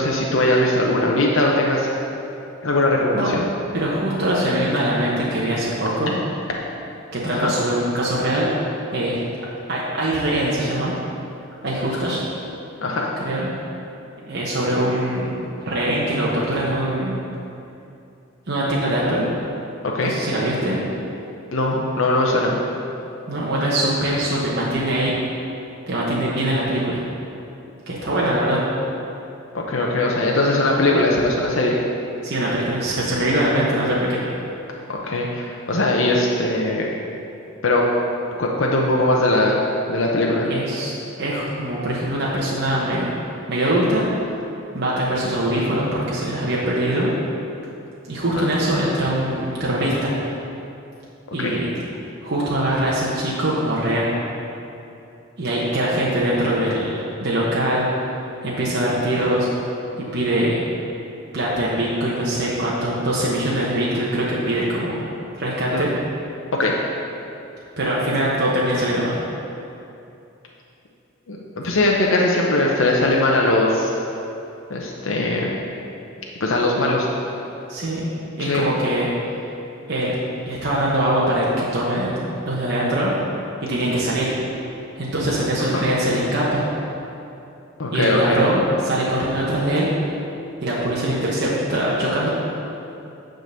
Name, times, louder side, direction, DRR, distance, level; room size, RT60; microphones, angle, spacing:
voice 1, 0.0-1.9 2.6-3.5 7.2-7.5 12.8-13.1 19.8-20.1 21.5-22.6 29.5-31.8 34.9-36.9 37.6-37.8 38.4-39.6 39.9-40.5 48.3-48.5 51.4-51.5 65.7-65.8 66.6-66.8 71.3-73.9 74.7-75.5 76.4-77.1 78.4-78.6 85.7-85.8 87.8-88.4, left 2 dB, 70° left, -2 dB, 0.8 m, -20 dB
voice 2, 3.7-6.1 7.1-8.5 8.9-9.2 9.7-10.9 11.6-12.2 13.2-13.5 14.3-15.4 15.7-17.2 18.5-19.3 20.0-20.8 23.3-25.1 25.9-27.0 27.9-28.6 32.2-34.2 40.5-40.9 41.2-43.2 43.5-44.0 44.7-47.1 48.1-50.1 51.3-51.7 52.2-54.1 55.4-57.9 58.4-59.5 60.0-60.6 61.3-65.1 65.4-65.9 67.8-69.1 77.7-78.0 78.3-79.4 79.9-80.1 80.5-82.1 82.4-83.1 83.6-84.3 85.0-86.7 87.9-89.9 90.6-92.3, right 1 dB, 55° right, -7 dB, 1.1 m, -22 dB
9.2 x 3.9 x 6.7 m, 2.7 s
head